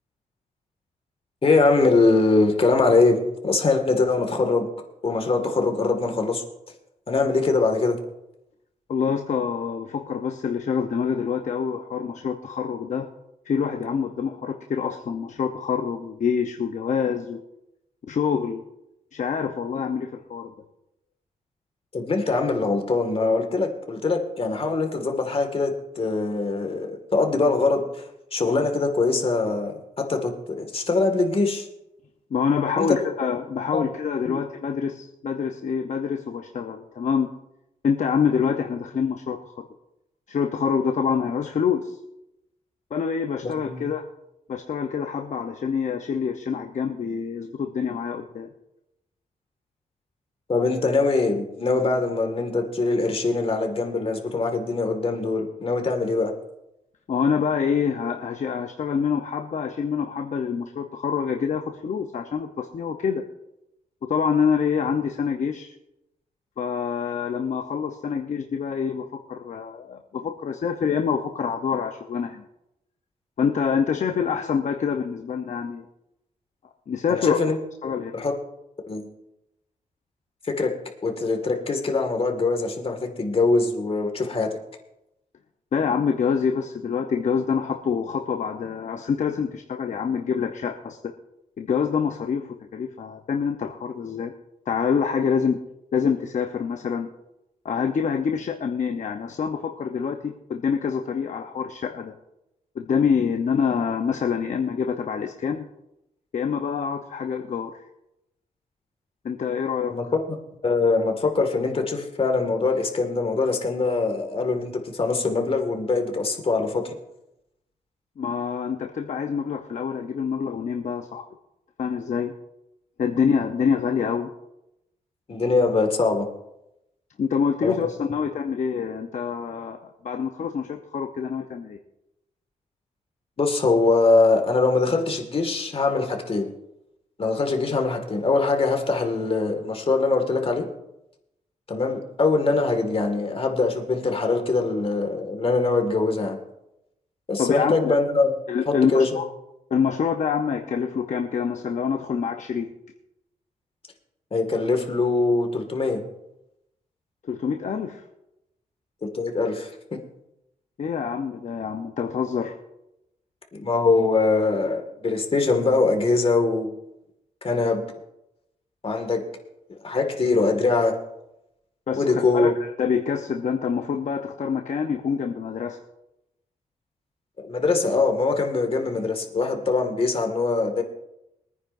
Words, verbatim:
ايه يا عم الكلام على ايه؟ خلاص احنا بنبتدي نتخرج ومشروع التخرج قربنا نخلصه. هنعمل ايه كده بعد كده؟ والله يا اسطى، بفكر بس اللي شاغل دماغي دلوقتي قوي حوار مشروع التخرج ده. في الواحد يا عم قدامه حوارات كتير اصلا، مشروع تخرج وجيش وجواز وشغل. مش عارف والله اعمل ايه في الحوار ده. طب انت يا عم اللي غلطان، ما قلت لك قلت لك يعني حاول ان انت تظبط حاجه كده ت- تقضي بقى الغرض. شغلانه كده كويسه، حتى تت- تشتغل قبل الجيش. ما هو انا انت بحاول كده بحاول كده دلوقتي، بدرس بدرس ايه بدرس وبشتغل تمام. انت يا عم دلوقتي احنا داخلين مشروع التخرج. مشروع التخرج ده طبعا هيعوز فلوس. فانا ايه بشتغل كده بشتغل كده حبة علشان ايه اشيل لي قرشين على الجنب يظبطوا الدنيا معايا قدام. طب انت ناوي ناوي بعد ما ان انت تشيل القرشين اللي على الجنب اللي هيظبطوا معاك الدنيا قدام دول، ناوي تعمل ايه بقى؟ ما هو انا بقى ايه ه- هش- هشتغل منهم حبه، اشيل منهم حبه للمشروع التخرج كده اخد فلوس عشان التصنيع وكده. وطبعا انا ايه عندي سنه جيش. فلما اخلص سنه الجيش دي بقى ايه بفكر آه، بفكر اسافر، يا اما بفكر ادور على شغلانه هنا. فانت انت شايف إيه الاحسن بقى كده بالنسبه لنا يعني؟ انا نسافر شايف ان ولا انت نشتغل هنا؟ تحط فكرك وتركز كده على موضوع الجواز، عشان انت محتاج تتجوز وتشوف حياتك. لا يا عم، الجواز ايه بس دلوقتي؟ الجواز ده انا حاطه خطوه بعد، اصل انت لازم تشتغل يا عم تجيب لك شقه. اصل الجواز ده مصاريف وتكاليف، هتعمل انت الحوار ده ازاي؟ تعال حاجه لازم لازم تسافر مثلا. هتجيب هتجيب الشقة منين يعني؟ أصل أنا بفكر دلوقتي قدامي كذا طريقة على حوار الشقة ده. قدامي إن أنا مثلا يا إما أجيبها تبع الإسكان، يا إما بقى أقعد في حاجة إيجار. أنت إيه رأيك؟ ما تفكر آه، ما تفكر في ان انت تشوف فعلا موضوع الاسكان ده. موضوع الاسكان ده قالوا ان انت بتدفع نص المبلغ والباقي بتقسطه على فتره. ما أنت بتبقى عايز مبلغ في الأول، هتجيب المبلغ منين بقى يا صاحبي؟ أنت فاهم إزاي؟ الدنيا الدنيا غالية أوي. الدنيا بقت صعبه. أنت ما قلتليش فاحنا أصلا ناوي تعمل إيه أنت بعد ما تخلص مشروع التخرج كده؟ ناوي تعمل إيه؟ بص، هو انا لو ما دخلتش الجيش هعمل حاجتين. لو ما دخلتش الجيش هعمل حاجتين. اول حاجه هفتح ال- المشروع اللي انا قلت لك عليه. تمام. او ان انا هجد يعني هبدا اشوف بنت الحلال كده اللي اللي انا ناوي اتجوزها يعني. بس طب يا عم، محتاج بقى ان انا ال- احط كده المشروع شويه. المشروع ده يا عم هيكلف له كام كده مثلا لو أنا أدخل معاك شريك؟ هيكلف له تلتمية. تلتمية ألف؟ تلتمية ألف. إيه يا عم ده يا عم، أنت بتهزر. ما هو آه، بلاي ستيشن بقى وأجهزة وكنب، وعندك حاجات كتير وأدرعة بس خلي بالك، وديكور. ده بيكسب. ده انت المفروض بقى تختار مكان يكون جنب مدرسة. مدرسة، اه، ما هو كان جنب مدرسة. الواحد طبعا بيسعى إن هو ده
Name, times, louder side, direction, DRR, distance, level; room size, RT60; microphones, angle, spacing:
voice 1, 1.4-4.7 5.0-6.4 7.1-8.0 21.9-28.0 28.3-31.7 32.8-33.0 33.7-33.9 34.3-34.4 43.4-43.8 50.5-56.3 77.1-77.6 78.1-78.3 78.9-79.0 80.5-80.7 81.0-84.5 109.9-110.2 110.6-117.0 125.3-126.3 127.6-127.7 133.4-136.5 137.2-140.7 141.7-146.4 147.3-148.3 148.7-149.2 154.3-156.0 159.0-159.7 163.5-166.7 167.4-167.8 168.8-169.2 169.7-171.0 172.0-172.5 177.4-180.8, left 3 dB, 40° left, 4 dB, 2.1 m, -22 dB
voice 2, 8.9-13.1 13.5-17.4 18.1-18.6 19.1-20.5 32.3-37.3 37.8-39.5 40.3-42.0 42.9-44.0 44.5-48.5 57.1-63.2 64.0-65.7 66.6-72.4 73.4-75.8 76.9-77.4 77.8-78.1 85.7-91.0 91.6-94.3 94.7-95.6 95.9-97.1 97.6-102.1 102.7-105.7 106.3-107.8 109.2-109.9 118.2-121.2 121.8-122.3 123.0-124.3 127.2-131.8 147.4-148.0 148.5-149.2 149.7-152.7 157.2-158.0 160.8-162.6 171.9-175.8, left 6 dB, 60° left, 4 dB, 0.9 m, -26 dB
23.0 x 9.7 x 2.7 m, 0.86 s
cardioid pair, 85°, 14 cm